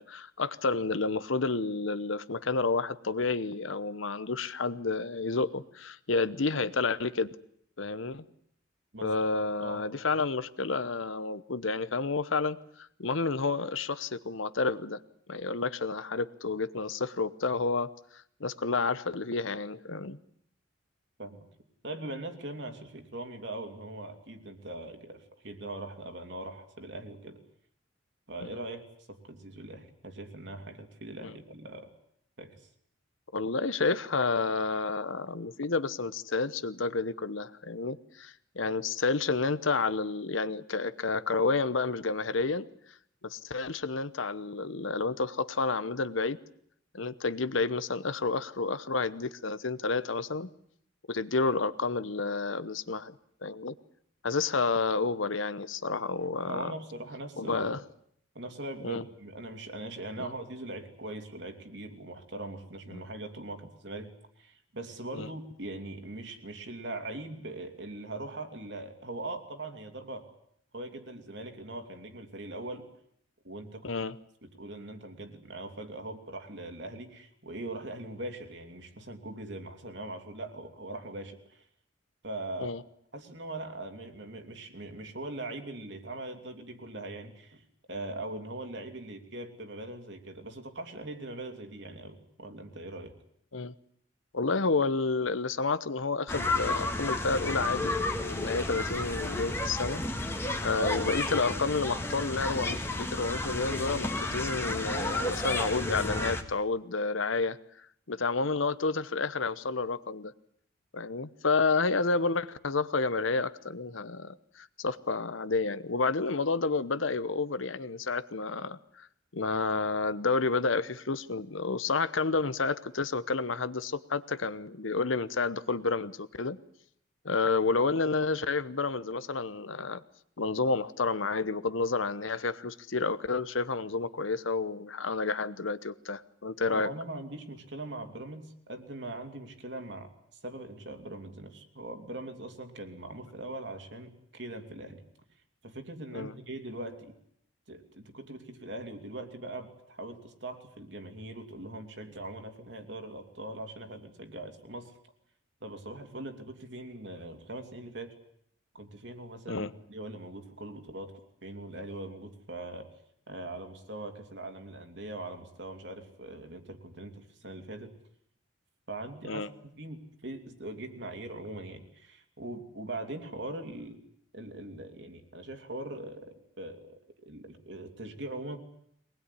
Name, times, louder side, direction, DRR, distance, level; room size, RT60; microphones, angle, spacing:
voice 1, 0.0-7.3 7.8-8.2 9.0-15.0 15.3-17.9 18.4-20.2 28.4-28.5 31.2-31.3 33.3-42.7 43.2-46.4 46.9-50.5 51.1-53.1 53.4-53.7 54.2-56.7 57.4-57.8 58.8-59.0 60.2-60.3 62.9-63.0 65.1-65.3 73.8-74.1 82.6-82.8 93.5-93.7 94.3-100.4 100.6-107.6 108.1-110.3 110.9-119.1 119.3-126.6 127.2-130.0 130.4-136.9 146.1-146.3 159.5-159.7 169.3-169.5, left 4 dB, 80° left, 16 dB, 1.0 m, -30 dB
voice 2, 21.8-27.4 28.3-31.9 32.4-32.7 56.4-57.8 58.3-64.1 64.4-70.3 70.7-72.9 73.4-73.9 74.4-81.6 82.2-82.7 83.1-87.6 87.9-93.1 136.7-140.1 140.4-145.0 145.6-147.1 147.7-154.9 155.6-158.1 158.7-161.1 161.4-162.9 163.3-167.9 168.9-169.5 169.8-174.0 174.3-176.9 177.2-178.6, right 2 dB, 60° right, 5 dB, 2.9 m, -41 dB
sound 1, 96.3-106.4, left 2 dB, 10° left, 1.7 m, -32 dB
22.5 x 19.5 x 9.9 m, 0.69 s
head